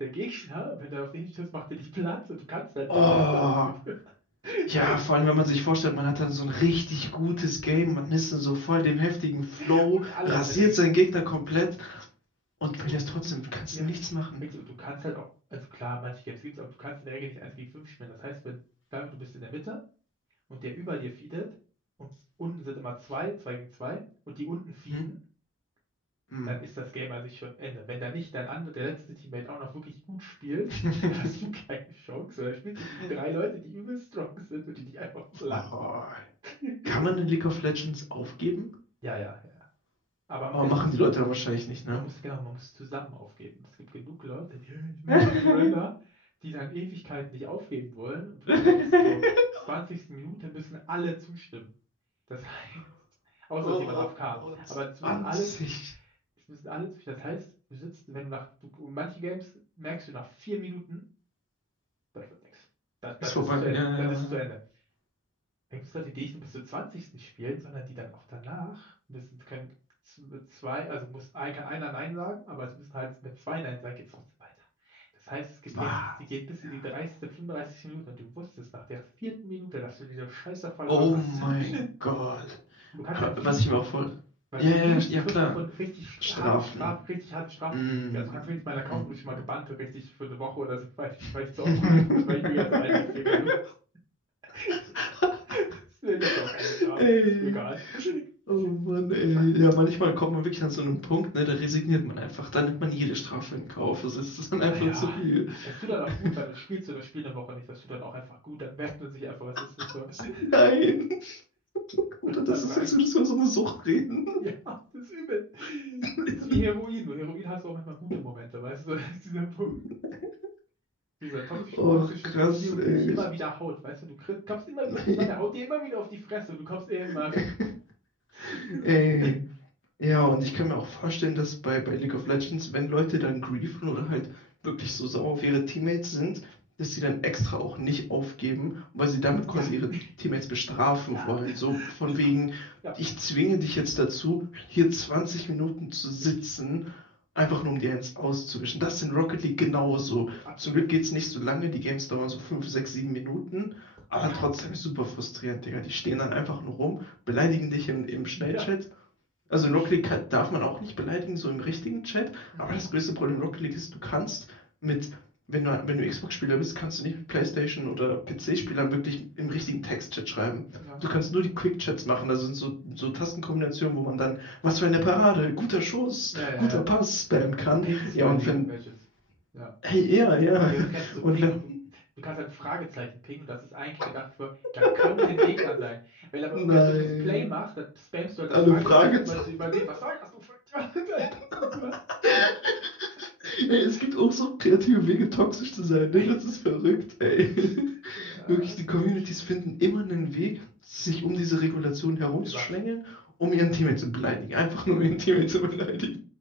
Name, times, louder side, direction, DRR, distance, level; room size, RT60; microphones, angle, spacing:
voice 1, 0.0-2.9 4.4-5.0 8.8-8.9 9.6-10.8 13.2-13.4 13.7-14.1 14.5-18.6 18.9-19.8 20.5-21.4 22.0-22.1 22.4-24.0 24.3-25.1 26.5-35.1 35.4-35.6 36.4-37.1 39.0-39.4 40.3-40.9 41.9-45.9 46.2-48.6 49.0-49.2 49.7-51.7 52.3-52.9 53.5-56.0 56.5-57.4 57.7-58.4 58.8-59.5 59.8-61.0 62.1-62.3 62.5-62.6 63.0-64.6 65.7-69.7 70.0-81.8 82.9-83.8 84.5-93.5 94.4-94.8 95.5-97.0 97.4-98.2 99.3-99.6 104.7-105.3 105.6-110.4 112.2-112.9 114.4-114.5 114.9-116.1 116.4-119.8 121.2-122.3 122.6-127.4 128.3-128.8 129.2-129.3 137.1-137.2 139.5-140.1 141.1-142.1 142.8-142.9 150.3-150.8 154.3-154.4 158.4-158.7 159.7-159.9 162.5-162.8 170.8-171.0 176.3-176.8 177.8-178.8 179.5-179.7 180.7-181.6 181.9-184.5 184.7-191.2 191.6-191.9 193.9-194.0 196.1-196.3 197.6-197.7 198.3-198.8 199.1-199.3 202.4-202.7 204.9-205.1, right 1 dB, 20° right, -2 dB, 0.9 m, -36 dB
voice 2, 2.9-3.7 4.7-12.0 12.6-14.4 24.9-25.0 26.3-26.5 30.7-31.1 32.8-33.1 35.5-36.2 36.9-38.7 40.5-42.0 45.1-45.7 48.5-49.5 53.6-54.0 54.4-54.5 55.0-55.3 55.6-55.8 63.2-64.3 75.7-76.1 80.9-82.6 83.1-84.0 84.6-85.6 86.2-86.6 87.7-88.5 88.9-89.0 91.6-92.2 92.9-93.0 93.2-93.6 95.0-95.4 96.2-97.6 98.5-105.9 110.4-111.4 112.3-112.6 112.9-114.4 116.0-116.1 121.5-123.2 124.9-125.2 127.1-127.4 128.4-129.4 130.0-134.2 134.6-136.5 136.8-139.9 140.2-141.7 142.0-142.7 143.0-147.0 147.4-158.8 159.5-164.9 165.5-170.6 171.0-178.7 179.8-181.5 184.8-185.8 186.5-187.5 188.5-189.4 189.7-189.8 191.2-191.3 192.2-206.1, left 1 dB, 70° left, 1 dB, 1.4 m, -26 dB
5.0 x 2.8 x 3.3 m, 0.36 s
head